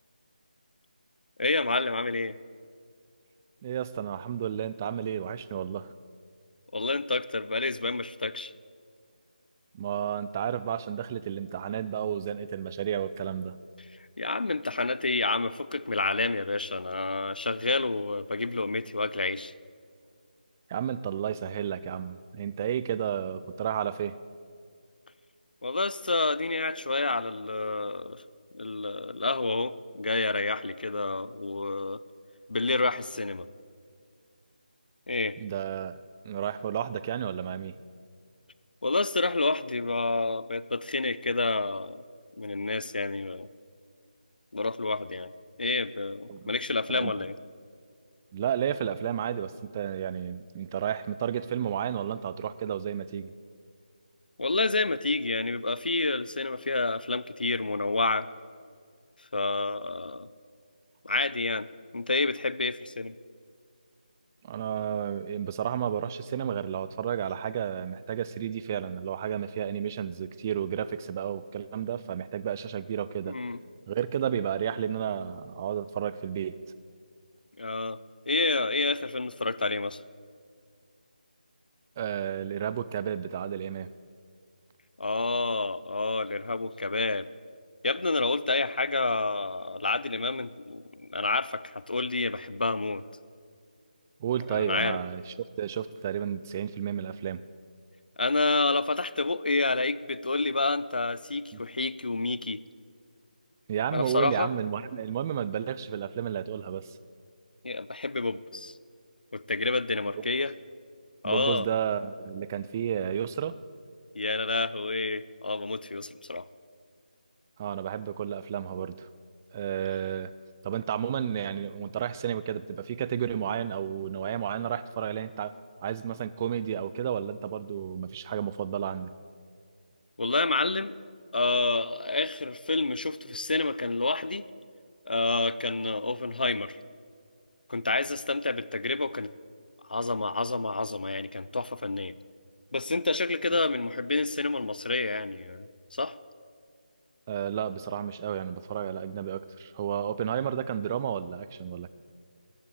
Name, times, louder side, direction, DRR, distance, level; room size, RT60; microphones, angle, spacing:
voice 1, 1.4-2.4 6.7-8.5 14.2-19.5 25.6-28.2 28.5-32.0 32.5-33.5 35.1-35.4 38.8-42.0 42.4-43.5 44.5-45.3 45.6-47.3 54.4-58.3 59.3-60.3 61.0-61.7 61.9-63.2 73.2-73.6 77.6-78.0 78.3-80.0 85.0-87.3 87.8-93.0 94.5-95.0 98.2-102.6 103.9-104.5 107.6-108.7 109.3-110.5 111.2-111.7 114.1-116.5 130.2-131.0 131.3-134.5 135.1-136.8 137.7-139.3 139.9-142.1 142.7-146.1, left 3 dB, 80° left, 17 dB, 0.6 m, -29 dB
voice 2, 3.6-5.9 9.7-13.6 20.7-24.2 35.4-37.7 46.3-46.5 46.9-47.2 48.3-53.3 64.4-73.4 73.9-76.6 82.0-83.9 94.2-97.5 101.5-101.6 103.7-106.9 111.2-113.6 117.6-119.1 119.5-120.3 120.6-125.6 125.8-129.2 147.3-151.9, right 9 dB, 20° right, 16 dB, 0.3 m, -32 dB
13.5 x 10.5 x 8.2 m, 2.1 s
figure-of-eight pair, 165°, 5 cm